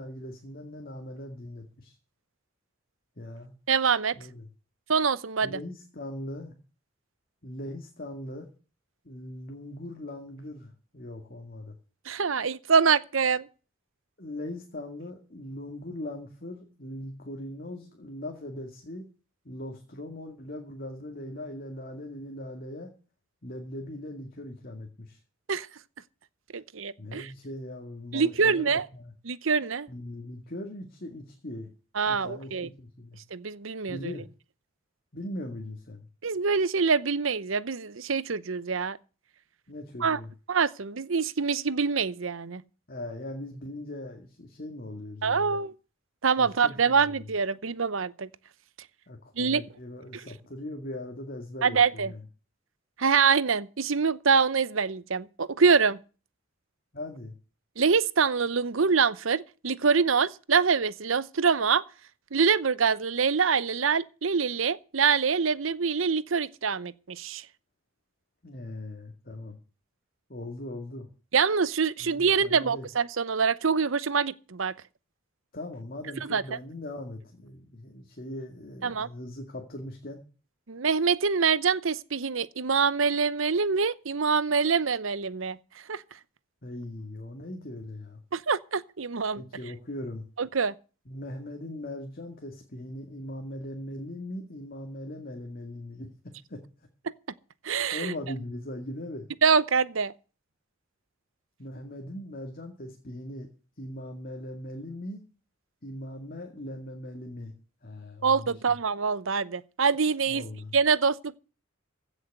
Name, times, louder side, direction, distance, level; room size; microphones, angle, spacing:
voice 1, 0.0-1.9 3.2-3.6 4.1-4.5 5.4-6.5 7.4-8.5 9.0-11.7 14.2-19.1 19.4-22.9 23.4-25.2 27.0-29.1 29.9-31.7 32.1-33.2 33.9-34.3 35.1-36.1 39.7-40.3 42.9-45.6 46.4-47.3 49.1-52.2 56.9-57.3 68.4-69.6 70.3-71.1 72.0-72.9 75.5-80.2 86.6-88.2 89.3-90.2 91.1-96.1 96.5-96.6 97.9-99.3 101.6-103.5 103.8-105.2 105.8-107.5 107.8-108.6 110.3-110.7, left 1 dB, 45° left, 2.2 m, -40 dB
voice 2, 3.7-4.1 4.9-5.6 12.1-13.5 25.5-25.7 26.5-27.3 28.1-28.9 29.3-29.9 31.9-32.7 33.3-34.1 36.2-39.0 40.0-40.2 40.5-42.6 45.2-45.7 46.2-48.3 49.4-49.6 51.6-52.1 53.0-56.0 57.8-61.8 62.3-67.4 71.3-74.7 76.3-76.4 78.8-79.1 80.7-85.6 85.9-86.0 88.3-89.4 90.4-90.7 97.6-98.1 99.4-100.1 108.2-110.4 110.7-111.4, right 5 dB, 75° right, 0.8 m, -25 dB
16.0 x 6.4 x 7.9 m
head